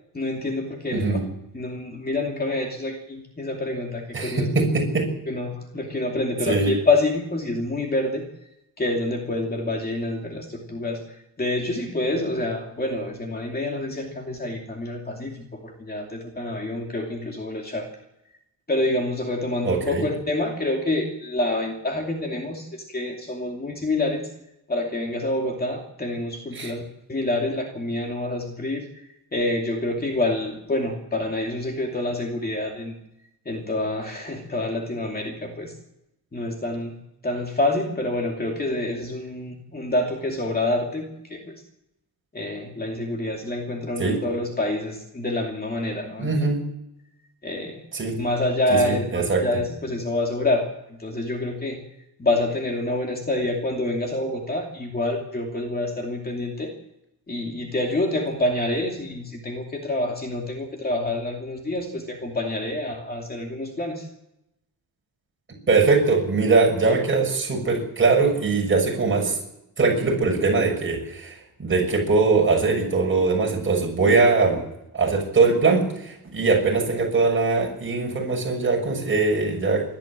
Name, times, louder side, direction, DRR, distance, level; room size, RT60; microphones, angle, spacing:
voice 1, 0.1-1.2 1.5-4.5 5.3-8.2 8.8-11.0 11.4-17.9 18.7-24.3 24.7-26.8 27.1-28.8 29.3-32.9 33.4-35.7 36.3-37.0 37.2-41.6 42.3-46.3 47.4-51.8 52.2-56.7 57.3-64.1 66.9-67.0, left 2 dB, 25° left, 1 dB, 2.6 m, -27 dB
voice 2, 4.1-5.1 6.5-6.8 19.6-20.1 26.5-26.7 44.0-44.2 46.2-46.6 47.9-48.1 48.8-49.4 65.7-69.4 69.8-71.3 71.6-74.6 74.9-79.8, right 4 dB, 35° right, 0 dB, 6.9 m, -21 dB
27.5 x 13.0 x 7.5 m, 0.86 s
wide cardioid pair, 155°, 36 cm